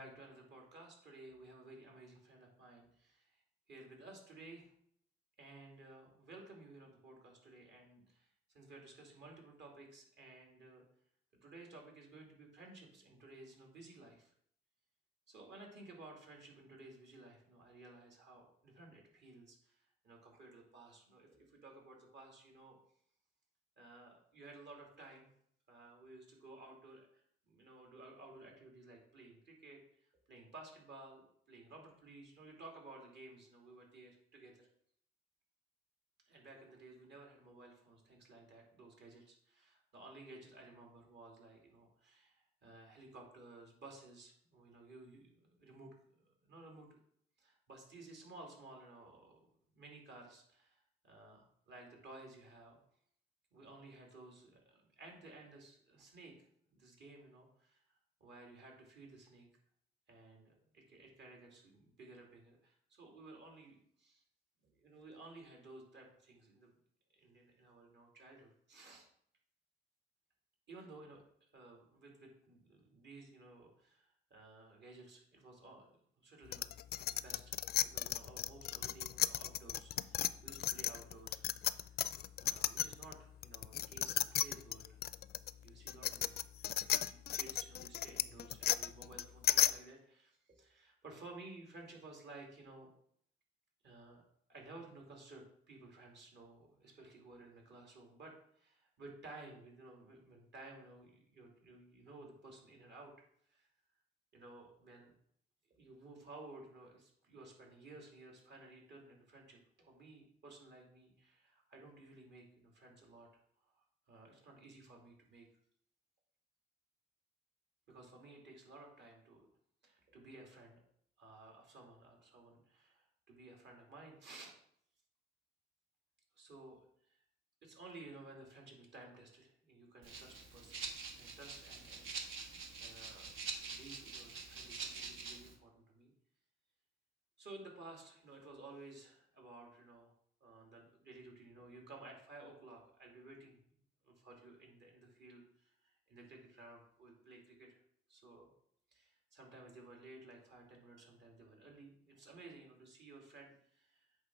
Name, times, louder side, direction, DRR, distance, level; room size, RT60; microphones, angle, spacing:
voice 1, 0.0-3.4 3.7-4.7 5.4-10.8 11.4-14.3 15.3-22.8 23.8-25.3 25.7-34.7 36.3-47.0 47.4-49.4 49.7-52.8 53.5-59.5 60.1-64.2 64.6-66.7 67.1-69.1 70.7-77.5 77.8-81.4 81.7-81.9 82.4-85.0 85.6-86.8 87.1-92.9 93.8-94.2 94.5-103.7 104.3-105.1 105.7-113.3 113.6-115.5 117.9-119.5 119.8-120.8 121.2-124.6 126.3-127.2 127.6-130.9 131.2-136.1 137.4-140.1 140.4-143.6 144.0-147.8 148.1-148.5 148.9-154.2, right 2 dB, 60° right, 0 dB, 2.6 m, -56 dB
sound 1, 76.5-83.1 83.4-89.7, left 11 dB, 55° left, 0.4 m, -34 dB
Rattle (instrument), 130.0-135.5, right 4 dB, 85° right, 1.2 m, -46 dB
8.1 x 3.7 x 5.9 m, 0.66 s
cardioid pair, 90°, 20 cm